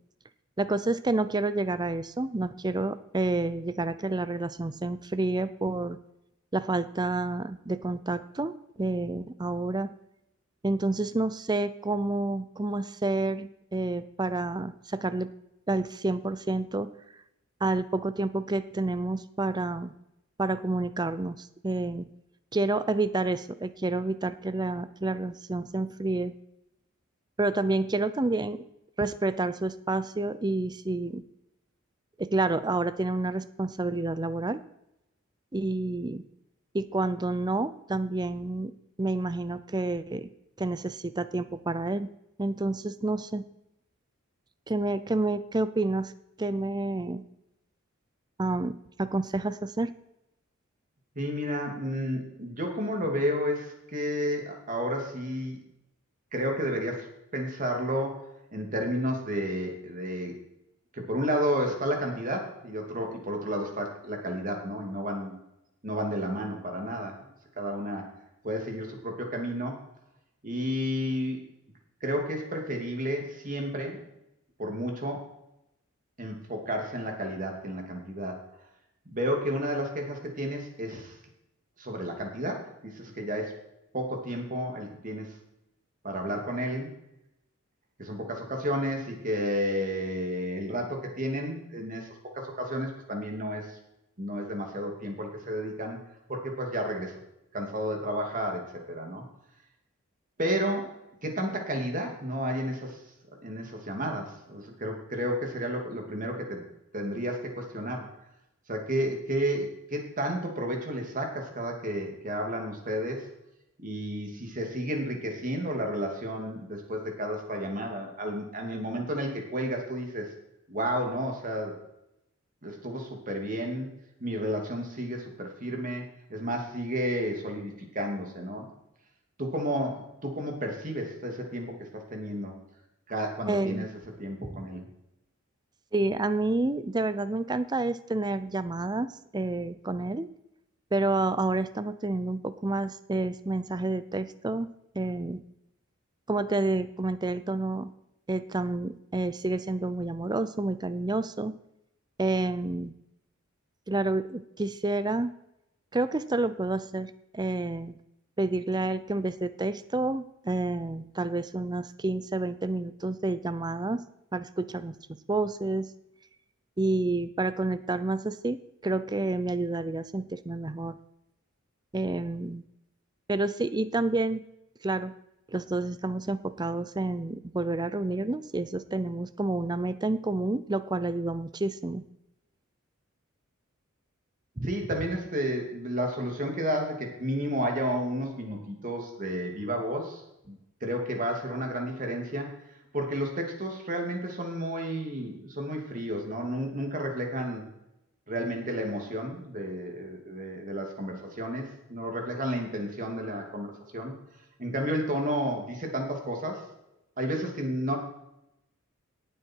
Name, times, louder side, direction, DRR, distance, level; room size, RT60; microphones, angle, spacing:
voice 1, 0.6-6.0 6.5-9.9 10.6-15.3 15.7-16.9 17.6-19.9 20.4-22.1 22.5-26.3 27.4-28.6 29.0-31.2 32.2-34.6 35.5-36.2 36.7-38.7 39.0-40.3 40.6-42.1 42.4-43.4 44.7-46.1 46.4-47.2 48.4-49.9 133.5-133.9 134.4-134.6 135.9-140.3 140.9-144.7 144.9-145.4 146.3-147.9 148.3-151.5 152.2-152.9 153.9-155.3 155.9-157.9 158.4-164.0 164.3-165.0 165.3-165.9 166.8-171.0 171.9-172.6 173.3-174.4 174.8-175.1 175.5-182.0 184.6-184.7, right 2 dB, 20° right, 14 dB, 0.5 m, -29 dB
voice 2, 51.2-55.6 56.3-57.1 57.3-60.4 60.9-65.4 65.8-67.2 67.6-68.1 68.4-69.8 70.4-71.5 72.0-74.0 74.6-75.3 76.2-78.4 79.1-81.2 81.8-83.6 83.9-85.4 86.0-86.9 88.0-92.1 92.3-93.8 94.2-96.0 96.3-97.2 97.5-99.2 100.4-100.9 101.2-103.0 103.4-106.6 106.9-108.1 108.7-113.2 113.8-120.3 120.7-121.7 122.6-123.9 124.2-128.7 129.4-132.6 133.1-133.9 134.2-134.9 184.6-190.2 190.5-192.5 192.9-197.6 198.3-204.2 204.6-206.6 207.2-208.0, equal, 40° right, 2 dB, 2.5 m, -32 dB
17.5 x 7.9 x 4.6 m, 0.85 s
head